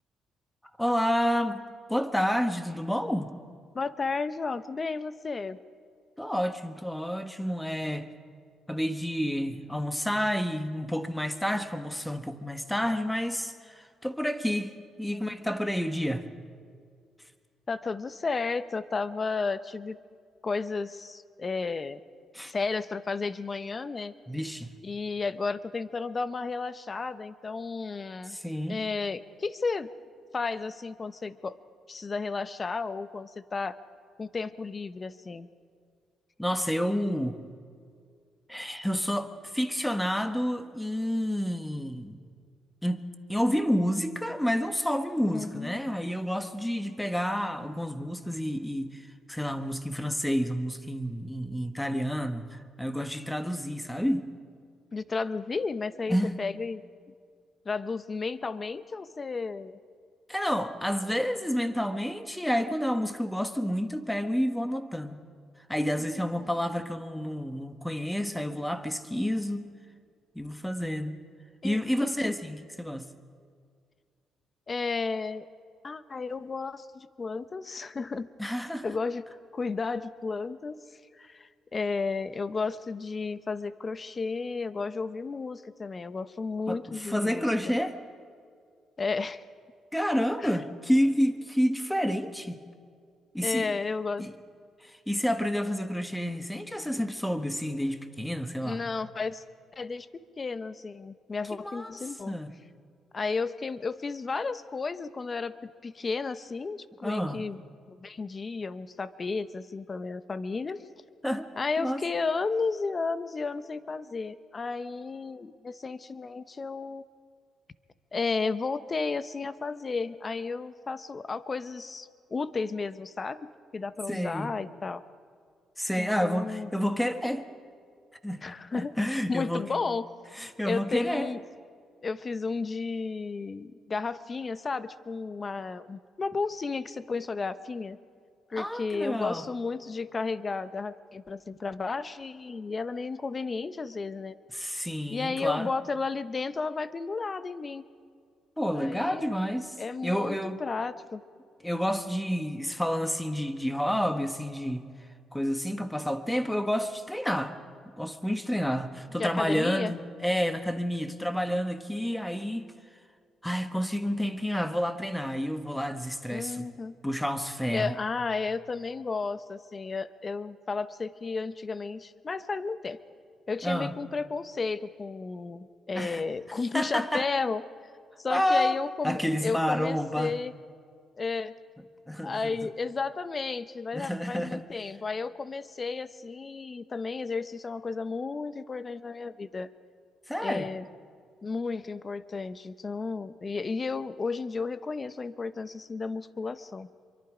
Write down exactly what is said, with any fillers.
Olá, boa tarde, tudo bom? Boa tarde, João. Tudo bem, e você? Tô ótimo, tô ótimo. É, acabei de almoçar e um pouco mais tarde, que eu almocei um pouco mais tarde, mas tô por aqui. E como é que tá por aí o dia? Tá tudo certo. Eu tava, tive coisas é, sérias para fazer de manhã, né? Vixe, E agora eu tô tentando dar uma relaxada. Então, sim. é, o que que você faz assim quando você go- precisa relaxar ou quando você tá com tempo livre assim? Nossa, eu eu sou ficcionado em, em, em ouvir música, mas não só ouvir música, né? Uhum. Aí eu gosto de, de pegar algumas músicas e, e, sei lá, uma música em francês, uma música em, em- em italiano. Aí eu gosto de traduzir, sabe? De traduzir, mas aí você pega e traduz mentalmente ou você. É, não, às vezes mentalmente, aí quando é uma música que eu gosto muito, eu pego e vou anotando. Aí às vezes tem alguma palavra que eu não, não, não conheço, aí eu vou lá, pesquiso e vou fazendo. E, e E, você, assim, o que que você gosta? É... Ah, eu gosto de plantas. Eu gosto de cuidar de plantas. É, eu gosto de fazer crochê. Eu gosto de ouvir música também. Eu gosto Fa- muito de ouvir Fazer música. crochê? É, Caramba, que, que, que diferente. E é, se, eu gosto. e, e você aprendeu a fazer crochê recente ou você sempre soube, assim, desde pequeno, sei lá? Não, faz. É desde pequeno, assim. Minha Que avó que me massa! ensinou. Aí eu fiquei, eu fiz várias coisas quando eu era pe- pequena, assim, tipo, meio Ah, que vendia uns tapetes, assim, para minha família. Aí que eu fiquei massa. anos e anos e anos sem fazer. Aí, recentemente, eu é, voltei, assim, a fazer. Aí eu faço ah, coisas úteis mesmo, sabe? Que dá pra usar e Sei, tal. sei. Ah, eu vou, Então, eu vou querer. Eu muito vou, que- bom. eu Eu vou tenho um, querer. eu fiz um de garrafinha, sabe? Tipo uma, uma bolsinha que você põe sua garrafinha. Porque Ah, que eu gosto legal. muito de carregar a garrafinha pra cima e pra baixo e ela é meio inconveniente às vezes, né? E Sim, aí eu boto claro. ela ali dentro, ela vai pendurada em mim. Pô, legal Aí é demais. Eu, muito eu, prático. eu gosto de, falando assim, de, de hobby, assim, de coisa assim, pra passar o tempo, eu gosto de treinar. Gosto muito de treinar. Tô De academia? trabalhando, é, na academia, tô trabalhando aqui, aí, ai, consigo um tempinho, ah, vou lá treinar. Aí eu vou lá, desestresso, Uhum. puxar uns É, ferros. ah, eu também gosto, assim. Eu, eu falo pra você que antigamente, mas faz muito tempo, eu tinha meio que um Ah. preconceito com, é, com puxa-ferro. Só que aí eu, Ah, come, aqueles eu maromba. comecei. é, Aí, exatamente, mas já faz muito tempo. Aí eu comecei assim, e também exercício é uma coisa muito importante na minha vida. Sério? Muito importante. Então, e, e eu hoje em dia eu reconheço a importância assim da musculação.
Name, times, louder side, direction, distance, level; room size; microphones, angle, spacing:
voice 1, 0.8-1.6 1.9-3.3 6.2-8.1 8.7-16.3 22.3-22.5 24.3-24.7 28.3-28.8 36.4-37.4 38.5-42.2 42.8-54.3 56.1-56.4 60.3-65.2 65.7-69.7 70.3-71.2 71.6-73.1 78.4-78.9 86.7-88.0 89.9-92.6 93.3-93.7 94.2-94.3 94.8-98.8 101.5-102.0 102.3-102.5 107.0-107.4 111.2-111.5 111.8-112.0 124.1-124.5 125.8-127.5 128.2-128.4 128.7-129.7 130.4-131.3 138.6-139.4 144.5-145.7 148.6-149.7 150.0-150.6 151.6-154.9 155.3-157.5 158.0-162.7 163.4-166.7 167.0-168.0 173.6-173.9 175.9-176.2 176.7-177.3 178.3-178.8 179.0-180.3 182.1-182.5 183.9-184.6 190.3-190.7, equal, 5° left, 1.4 m, -29 dB
voice 2, 3.7-5.6 17.7-20.0 20.4-22.0 22.5-24.1 24.8-28.4 28.7-29.9 30.3-31.6 31.9-33.8 34.2-35.5 45.3-45.8 54.9-56.8 57.6-59.8 66.1-66.4 71.6-71.8 72.2-72.3 74.7-75.5 75.8-78.3 78.6-79.2 79.5-80.8 81.2-87.7 89.0-89.4 90.4-90.6 93.4-94.3 98.6-99.4 99.8-102.4 103.1-105.5 105.8-107.6 107.9-110.8 111.6-117.1 118.1-123.4 123.7-125.0 126.0-126.7 128.4-130.1 130.6-131.4 132.0-138.0 138.5-144.4 145.1-147.8 148.7-149.3 149.8-151.2 159.2-159.9 166.3-167.0 167.7-173.0 173.5-177.6 178.2-180.5 181.2-181.5 182.2-189.7 190.4-190.8 191.4-196.9, left 4 dB, 35° left, 0.9 m, -33 dB
25.5 x 23.5 x 5.1 m
cardioid pair, 90°, 0 cm